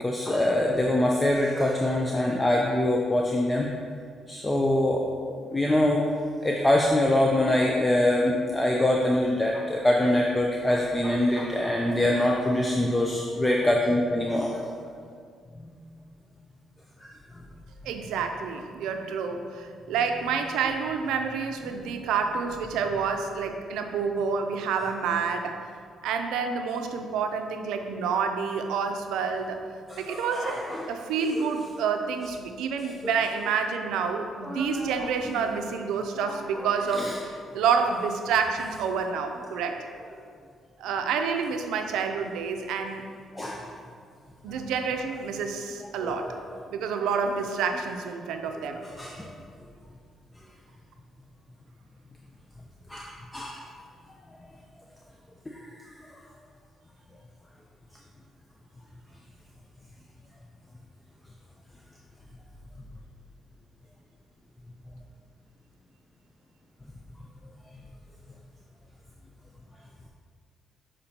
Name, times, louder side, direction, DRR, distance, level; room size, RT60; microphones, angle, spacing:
voice 1, 0.0-3.7 4.3-6.1 6.4-14.6 15.6-15.7 17.0-17.4 29.9-30.9 31.4-31.5 33.0-33.1 34.4-35.1 36.3-37.2 43.3-43.7 44.5-44.6 45.8-46.7 48.7-49.4 52.9-53.6 55.5-55.7 56.0-56.1, left 1 dB, 15° left, -1 dB, 0.5 m, -25 dB
voice 2, 17.8-25.7 26.0-29.6 30.0-30.6 30.9-39.8 40.8-43.0 44.4-46.3 46.7-48.8, right 6 dB, 90° right, 5 dB, 0.5 m, -28 dB
6.7 x 5.0 x 2.8 m, 2.1 s
cardioid pair, 90°, 0 cm